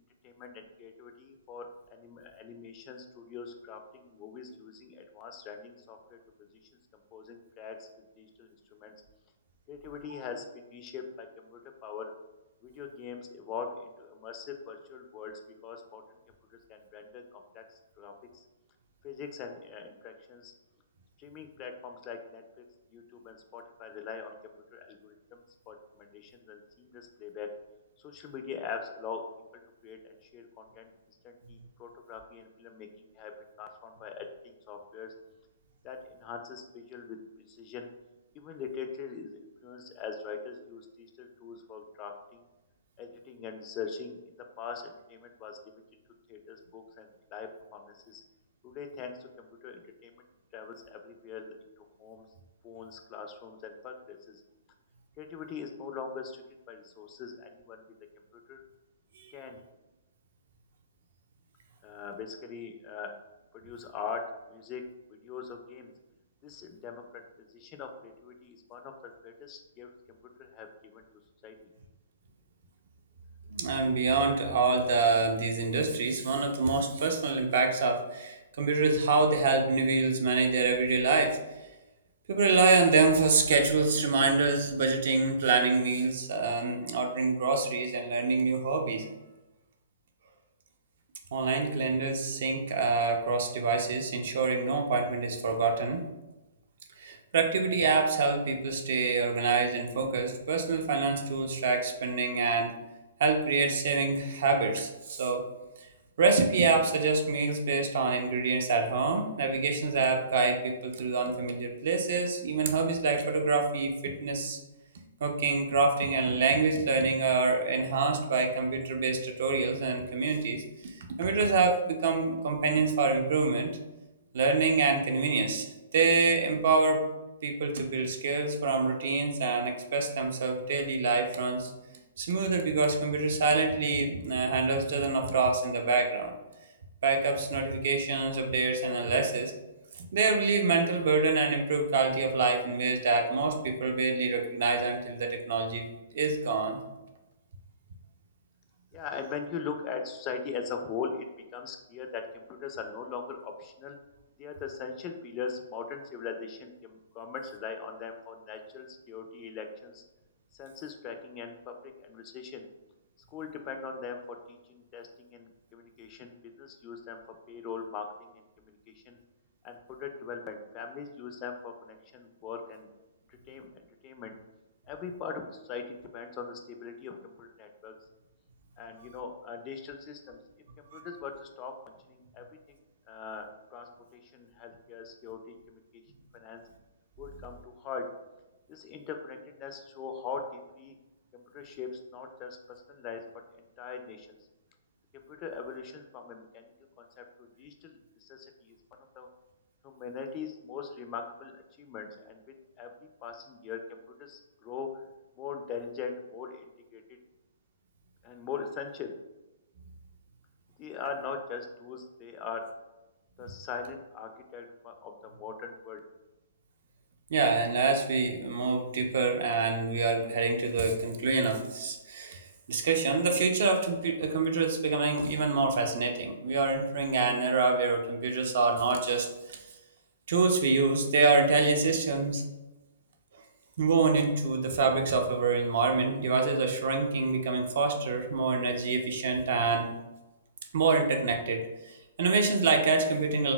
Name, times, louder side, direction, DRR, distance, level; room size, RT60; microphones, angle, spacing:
voice 1, 0.2-6.2 7.1-7.9 8.2-8.9 9.7-12.1 12.6-15.3 15.6-16.0 16.5-17.2 17.5-17.6 18.0-18.4 19.0-20.5 21.2-22.6 22.9-27.5 28.0-29.2 29.8-30.9 31.2-33.3 33.6-35.1 35.8-37.2 37.5-37.9 38.4-42.4 43.0-44.2 44.6-45.8 46.3-48.2 48.6-50.1 50.5-51.6 52.0-52.2 52.6-54.4 55.2-56.4 56.7-57.8 58.5-58.6 59.3-59.6 61.8-63.1 63.6-64.8 65.1-65.9 66.4-69.9 70.4-70.7 70.9-71.0 71.4-71.5 148.9-151.3 151.5-154.0 154.4-160.0 160.6-162.6 163.3-167.2 167.5-169.2 169.6-172.9 173.5-174.3 174.9-177.9 178.8-180.4 180.8-181.7 182.1-182.4 183.1-186.0 186.3-186.6 187.2-188.1 188.7-190.9 191.3-193.2 193.5-194.3 195.1-196.6 197.0-197.2 197.6-198.8 199.2-199.3 199.8-202.4 202.8-202.9 203.2-204.9 205.4-207.0 208.2-209.1 210.8-212.6 213.4-216.0, left 6 dB, 30° left, 5 dB, 0.3 m, -41 dB
voice 2, 73.5-81.4 82.3-89.0 91.3-96.0 97.0-102.7 103.2-105.4 106.2-114.6 115.2-123.7 124.3-127.0 127.4-131.7 132.2-136.3 137.0-139.5 140.0-145.9 146.1-146.8 180.9-181.1 217.3-229.6 230.3-232.4 233.8-239.9 240.7-243.5, right 4 dB, 65° right, 5 dB, 0.4 m, -26 dB
4.0 x 2.0 x 2.2 m, 1.0 s
hypercardioid pair, 145°, 0 cm